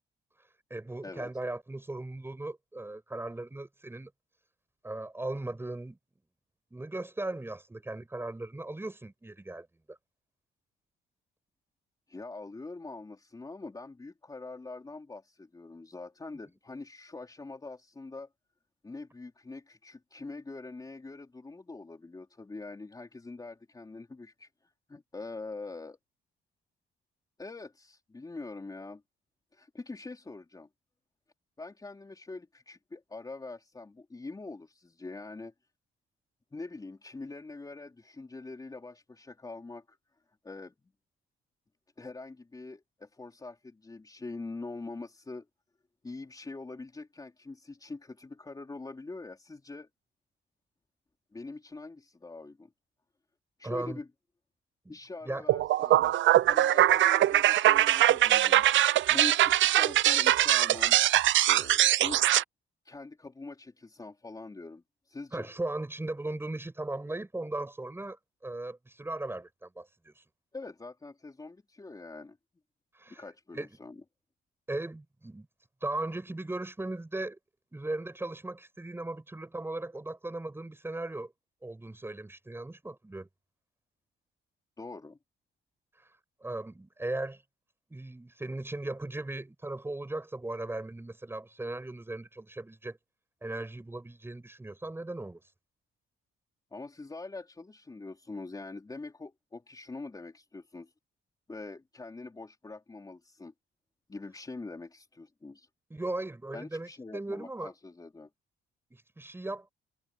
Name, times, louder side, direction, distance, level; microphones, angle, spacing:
voice 1, 0.7-4.1 4.8-6.0 6.7-10.0 53.6-54.0 54.8-55.0 55.2-55.4 65.3-70.2 72.9-73.2 73.5-73.7 74.7-75.5 75.8-77.4 77.7-81.3 81.6-83.3 86.0-86.1 86.4-87.4 87.9-93.0 93.4-95.4 105.9-107.7 108.9-109.7, right 2 dB, 10° right, 7.7 m, -37 dB
voice 2, 12.1-18.3 18.8-24.5 24.9-26.0 27.4-29.0 29.5-30.7 31.6-35.5 36.5-40.0 40.4-40.7 42.0-45.5 46.0-49.9 51.3-52.7 53.6-54.1 54.9-56.1 56.4-58.7 59.1-61.0 61.5-62.2 62.8-65.5 70.5-72.4 73.1-74.0 84.8-85.2 96.7-100.9 101.5-103.5 104.1-105.7 106.5-108.3, left 3 dB, 15° left, 4.4 m, -44 dB
sound 1, 55.5-62.4, right 13 dB, 65° right, 0.6 m, -22 dB
cardioid pair, 150°, 21 cm